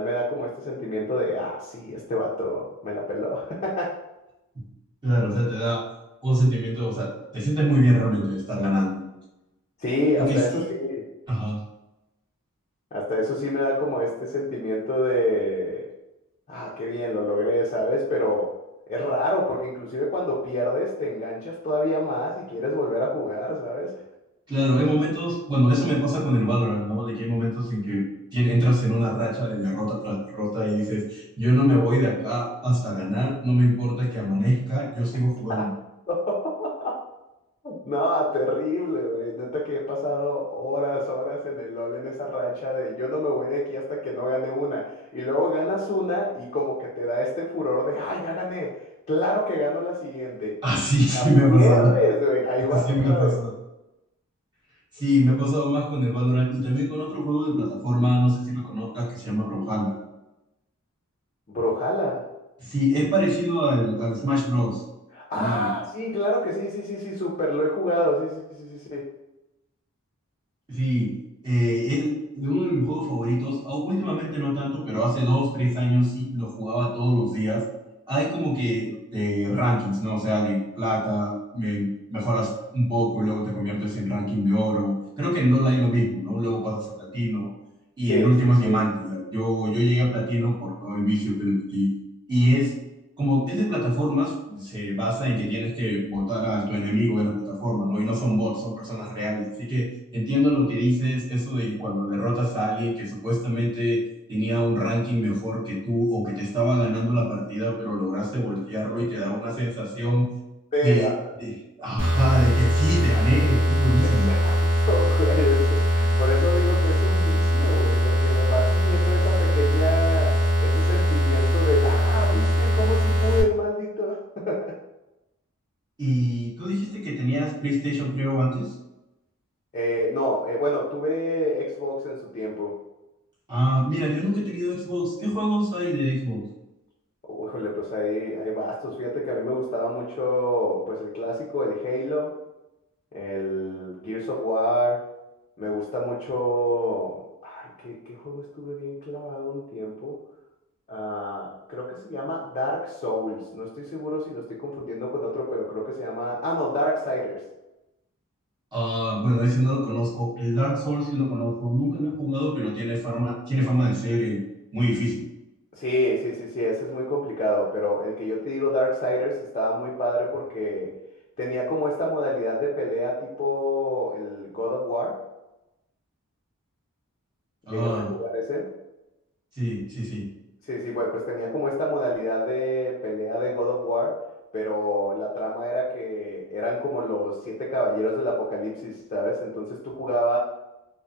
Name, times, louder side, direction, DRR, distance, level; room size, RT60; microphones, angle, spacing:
voice 1, 0.0-3.9 9.8-11.0 12.9-15.8 16.5-18.5 18.9-23.9 35.5-35.7 36.1-36.9 37.6-48.7 49.1-50.8 51.1-51.2 51.5-53.4 61.5-62.2 65.1-69.1 88.1-88.3 88.6-88.7 110.7-111.3 114.0-124.7 129.7-132.7 137.3-142.3 143.1-145.0 145.6-150.2 150.9-157.4 165.8-170.9 171.4-175.2 177.7-178.6 180.7-184.2 184.5-190.4, left 1 dB, 30° left, -3 dB, 0.4 m, -27 dB
voice 2, 5.0-5.8 6.2-9.0 10.1-10.7 11.3-11.6 24.5-28.0 28.3-35.7 50.6-51.9 52.7-53.5 54.9-60.0 62.6-64.8 65.3-65.7 70.7-71.2 71.4-77.7 78.1-87.5 88.0-91.9 92.3-92.7 93.2-99.9 100.1-104.0 104.3-110.3 110.8-111.1 111.4-111.5 111.8-114.3 126.0-128.7 133.5-136.4 158.7-164.4 164.7-165.2 177.7-178.1 179.6-180.3, equal, 20° right, -7 dB, 0.9 m, -24 dB
sound 1, 112.0-123.4, equal, 90° right, 1.2 m, -21 dB
2.4 x 2.4 x 2.5 m, 0.92 s
head